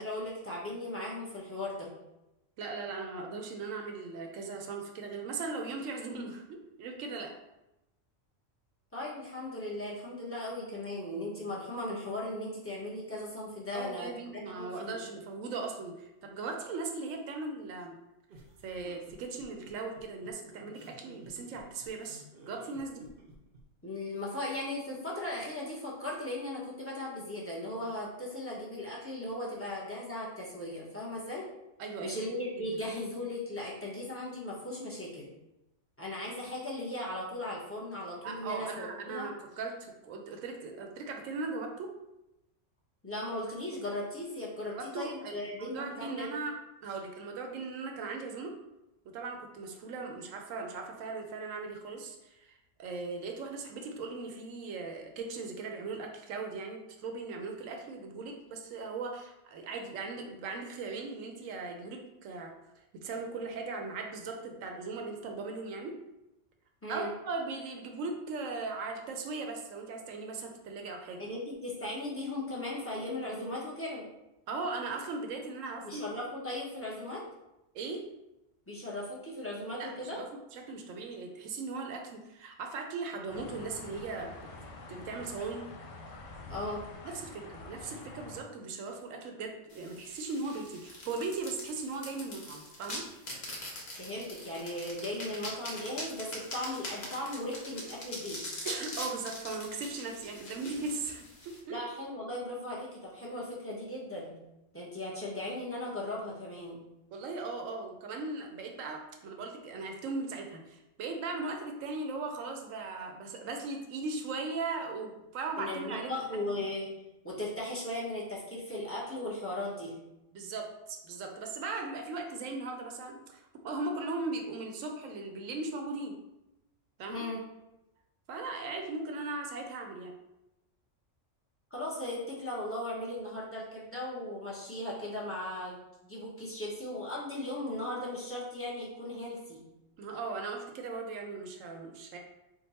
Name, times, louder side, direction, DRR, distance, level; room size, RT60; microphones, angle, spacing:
voice 1, 0.0-1.9 8.9-15.0 23.8-31.5 32.0-35.3 36.0-39.3 43.0-46.4 66.8-67.1 71.2-74.1 75.8-77.2 78.7-80.2 86.5-86.8 94.0-98.4 101.7-104.4 104.7-106.8 115.6-116.9 117.2-119.9 127.1-127.4 131.7-139.6, left 1 dB, 15° left, -6 dB, 0.7 m, -37 dB
voice 2, 2.6-7.3 13.7-16.0 16.2-17.9 18.6-23.1 31.8-32.3 38.2-41.9 44.7-45.3 45.6-46.5 46.8-48.5 49.1-62.5 62.9-65.9 66.9-71.2 74.5-76.0 77.7-78.0 79.8-80.3 80.5-84.3 84.9-85.7 87.0-93.1 98.6-101.8 107.1-116.6 120.3-126.2 127.0-127.3 128.3-130.2 140.0-142.2, right 3 dB, 90° right, 3 dB, 1.0 m, -38 dB
sound 1, 18.3-23.6, right 2 dB, 55° right, 0.7 m, -54 dB
sound 2, 83.3-88.4, left 3 dB, 90° left, 1.0 m, -47 dB
sound 3, 89.7-101.6, left 1 dB, 40° left, 0.9 m, -43 dB
3.7 x 2.2 x 4.1 m, 0.91 s
omnidirectional pair, 1.3 m